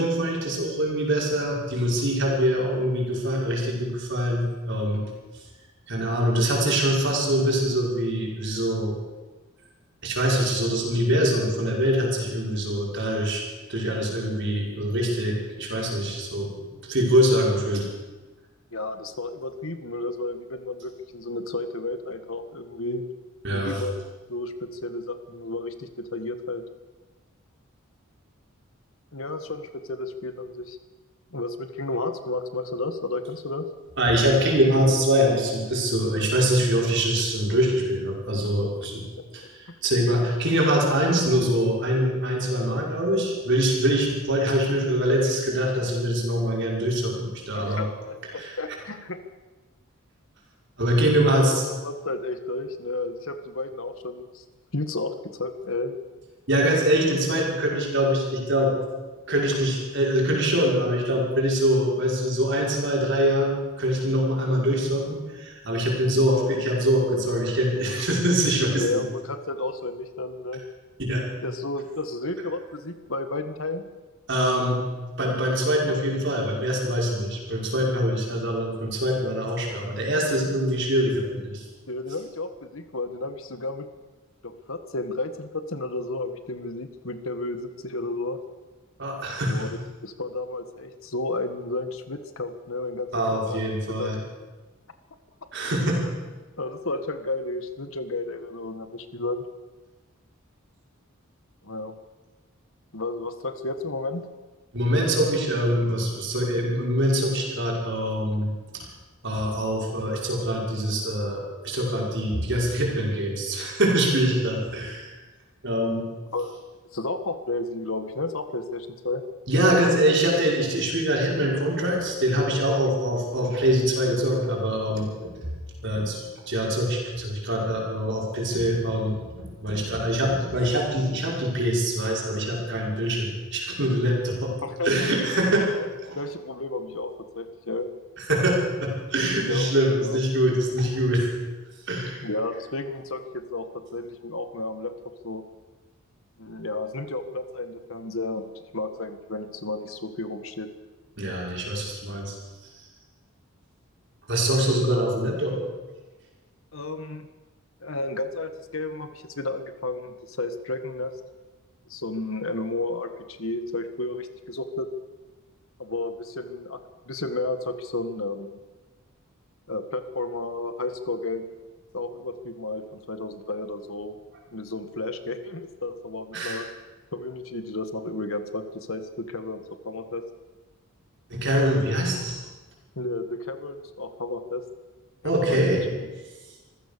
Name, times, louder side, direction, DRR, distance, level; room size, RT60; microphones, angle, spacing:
voice 1, 0.0-5.0 5.9-9.0 10.0-13.4 13.7-17.9 23.4-23.8 34.0-39.0 39.3-47.9 48.3-48.5 50.8-51.6 56.5-58.7 59.3-69.0 71.0-71.3 74.3-74.8 75.2-81.6 89.0-89.7 93.1-94.2 95.5-96.1 104.7-108.9 109.2-115.1 115.6-116.1 119.5-125.5 125.8-129.2 129.6-134.5 134.8-135.7 136.1-136.2 138.3-141.4 141.9-142.3 151.2-152.4 154.3-155.6 176.3-176.6 181.3-182.4 185.2-185.8, equal, 60° right, -1 dB, 5.8 m, -24 dB
voice 2, 18.7-23.0 23.5-24.0 24.3-26.6 29.1-30.8 31.3-33.7 47.5-49.2 51.2-54.4 54.7-55.9 68.7-70.6 71.4-73.8 81.9-83.9 84.4-88.4 89.5-93.6 94.0-94.1 96.6-99.5 101.6-102.0 102.9-104.2 116.3-116.6 116.9-119.2 134.6-135.1 135.8-135.9 136.1-137.9 139.5-140.2 142.2-144.9 145.2-145.4 146.4-150.7 156.7-157.3 157.8-161.1 161.9-164.9 165.8-166.8 167.1-168.6 169.7-171.5 171.9-174.2 174.5-176.7 177.1-180.2 183.0-184.6 185.2-186.1, left 2 dB, 70° left, 9 dB, 1.7 m, -32 dB
25.0 x 15.5 x 6.9 m, 1.2 s
head